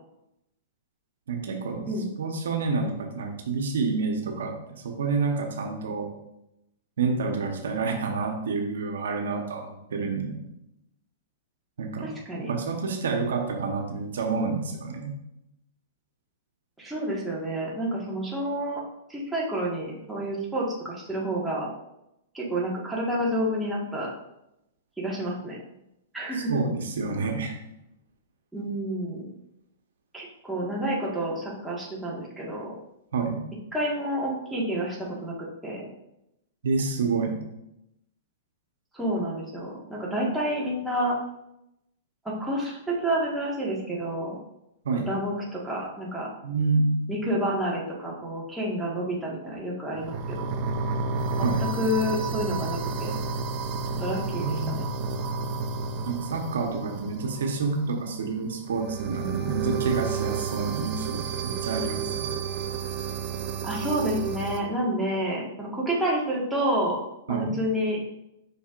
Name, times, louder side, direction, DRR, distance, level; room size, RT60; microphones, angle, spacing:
voice 1, 1.3-1.9 2.2-6.1 7.0-10.4 11.8-12.1 12.5-15.1 26.3-27.5 33.1-33.4 36.6-37.4 44.8-45.1 46.4-47.0 51.4-51.6 54.3-54.7 56.0-62.3 67.3-67.6, right 4 dB, 80° right, 3 dB, 1.0 m, -28 dB
voice 2, 12.0-12.5 16.8-18.8 19.1-21.7 22.3-24.1 25.0-25.6 26.1-26.6 28.5-29.3 30.1-32.7 33.7-35.9 38.9-41.2 42.3-44.4 44.9-46.3 47.1-50.5 51.4-53.1 54.0-54.9 63.6-67.0 67.3-68.1, equal, 5° right, -5 dB, 1.6 m, -29 dB
sound 1, 49.9-64.6, right 4 dB, 40° right, 0.6 m, -31 dB
7.0 x 5.5 x 2.5 m, 0.84 s
hypercardioid pair, 130°, 0 cm